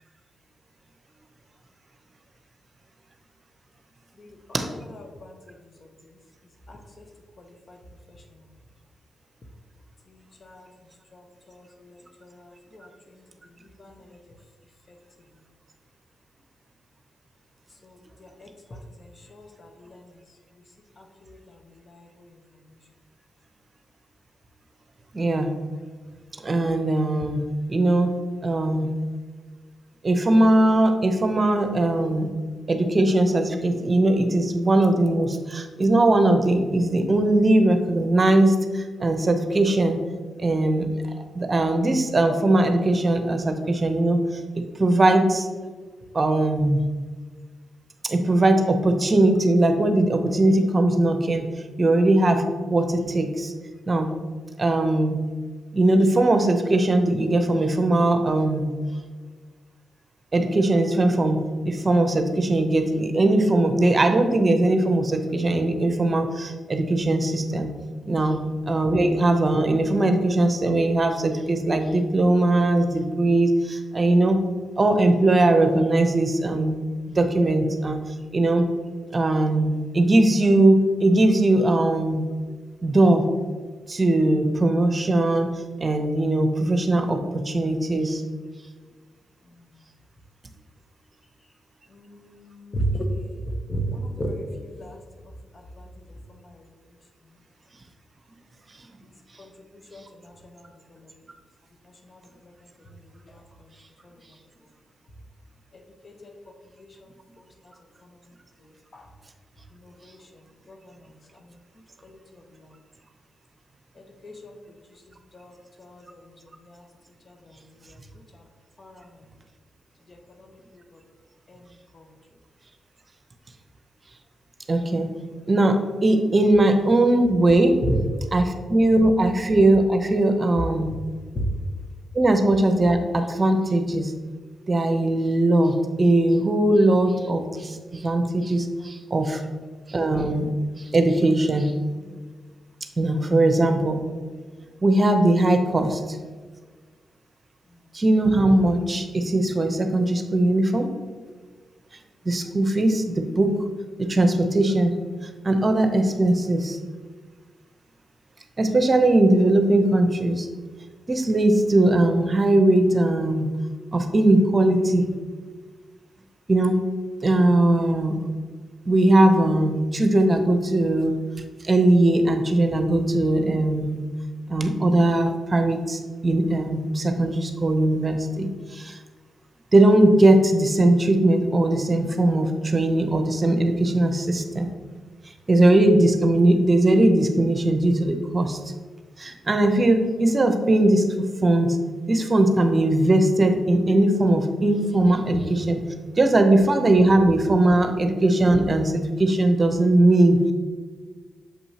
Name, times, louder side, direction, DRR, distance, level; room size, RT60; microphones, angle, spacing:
voice 1, 4.1-6.1 6.7-7.1 7.4-7.8 8.1-8.5 10.1-10.7 11.1-14.4 14.9-15.0 15.3-15.4 17.8-20.2 20.5-20.6 21.0-22.8 89.4-89.9 91.9-96.6 99.0-99.1 99.4-101.1 101.8-103.7 104.0-104.4 105.7-107.7 108.0-108.2 108.6-109.1 109.7-111.6 112.0-112.8 113.9-116.8 117.2-118.0 118.3-118.5 118.8-119.3 120.1-121.0 121.5-122.1 127.8-128.0 128.3-128.4 131.3-131.5 147.7-147.8 195.3-195.4, right 1 dB, 45° left, 4 dB, 1.0 m, -37 dB
voice 2, 25.1-25.5 26.4-27.4 27.7-28.1 28.4-28.9 30.0-32.3 32.7-40.0 40.4-40.9 41.3-45.5 46.1-46.8 48.0-51.5 51.8-53.5 53.9-54.1 54.6-55.2 55.7-58.7 60.3-67.7 68.1-68.4 68.7-74.4 74.8-76.8 77.1-78.0 78.3-78.7 79.1-82.3 82.8-83.3 83.9-85.5 85.8-88.2 124.7-125.1 125.5-127.8 128.3-130.9 132.1-134.1 134.7-139.4 139.9-140.5 140.8-141.7 143.0-144.0 144.8-146.2 147.9-150.9 152.2-153.6 154.0-155.0 155.2-156.8 158.6-160.5 161.1-163.5 163.9-165.1 166.5-166.8 167.2-168.2 168.9-171.2 171.6-174.0 174.5-179.0 179.7-184.7 185.5-188.6 189.2-191.8 192.1-195.8 196.2-200.5, right 1 dB, 40° right, 7 dB, 0.8 m, -20 dB
7.2 x 5.3 x 2.9 m, 1.5 s
supercardioid pair, 40°, 0 cm